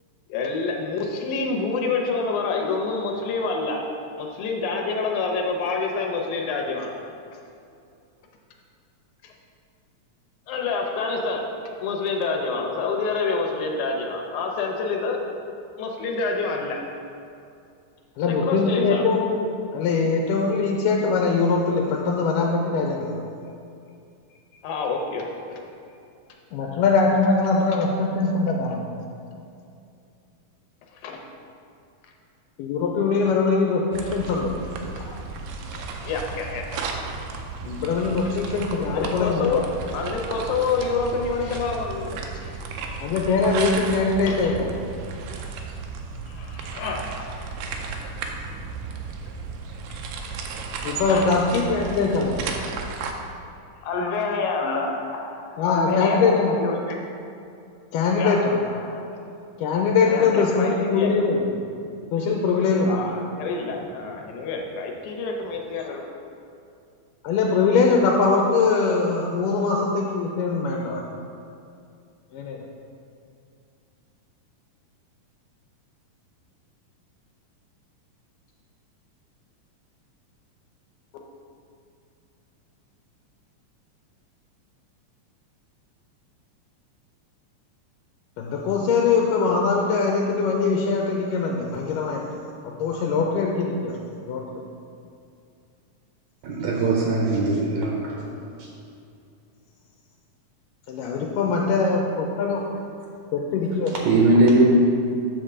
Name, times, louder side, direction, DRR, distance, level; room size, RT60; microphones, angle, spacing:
voice 1, 0.3-3.8 4.2-7.0 9.2-9.3 10.5-11.4 11.8-15.2 15.8-16.8 18.3-19.0 24.6-25.6 30.9-31.2 34.3-34.4 35.0-35.2 35.7-36.8 38.9-39.6 39.9-42.5 44.3-44.5 46.3-48.1 48.4-48.5 51.1-51.3 53.8-57.0 58.2-59.1 60.1-61.3 62.9-66.0, left 4 dB, 75° left, 1 dB, 2.2 m, -28 dB
voice 2, 18.2-23.2 26.5-28.8 32.6-34.6 37.6-39.6 43.0-44.7 50.8-52.4 55.6-56.6 57.9-58.6 59.6-61.4 62.1-63.0 67.2-71.0 72.3-72.7 88.4-92.2 92.6-94.0 94.3-94.6 100.9-102.7 103.3-103.9, left 4 dB, 90° left, 0 dB, 2.2 m, -22 dB
pas sur galet, 33.9-53.1, right 4 dB, 90° right, 2.3 m, -34 dB
voice 3, 96.4-98.3 98.6-98.7 104.0-104.6, right 2 dB, 75° right, -1 dB, 1.8 m, -20 dB
8.0 x 3.6 x 6.7 m, 2.5 s
omnidirectional pair, 3.7 m